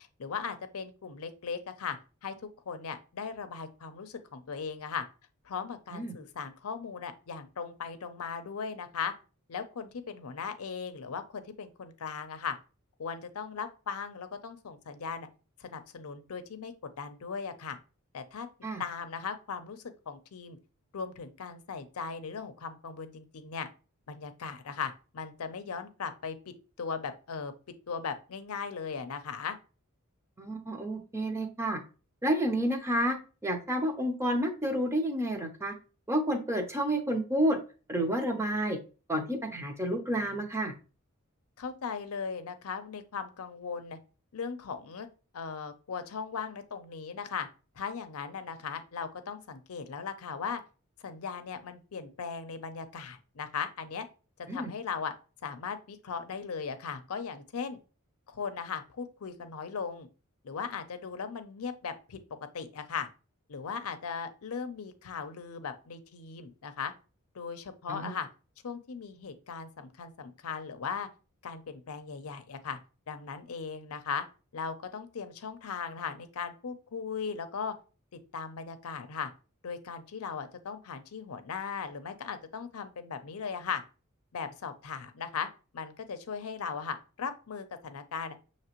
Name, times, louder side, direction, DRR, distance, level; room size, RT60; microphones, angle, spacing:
voice 1, 0.2-2.3 2.7-5.0 5.4-9.1 9.5-12.5 13.0-15.3 15.6-17.8 18.1-18.5 18.8-20.6 20.9-23.7 24.1-27.5 27.9-29.6 41.6-44.0 44.3-45.1 45.3-47.5 47.8-50.6 51.0-54.1 54.5-55.1 55.4-57.8 58.3-60.1 60.4-62.2 62.5-63.1 63.5-66.9 67.3-68.3 68.6-71.1 71.4-72.8 73.1-74.2 74.5-77.7 78.3-79.3 79.6-83.8 84.3-85.5 85.7-88.4, left 6 dB, 80° left, 9 dB, 0.6 m, -38 dB
voice 2, 30.4-31.8 32.2-33.2 33.4-35.7 36.1-37.6 37.9-38.8 39.1-40.7 54.5-54.7 67.9-68.1, right 1 dB, 15° right, 4 dB, 0.7 m, -30 dB
5.8 x 3.0 x 2.9 m, 0.35 s
head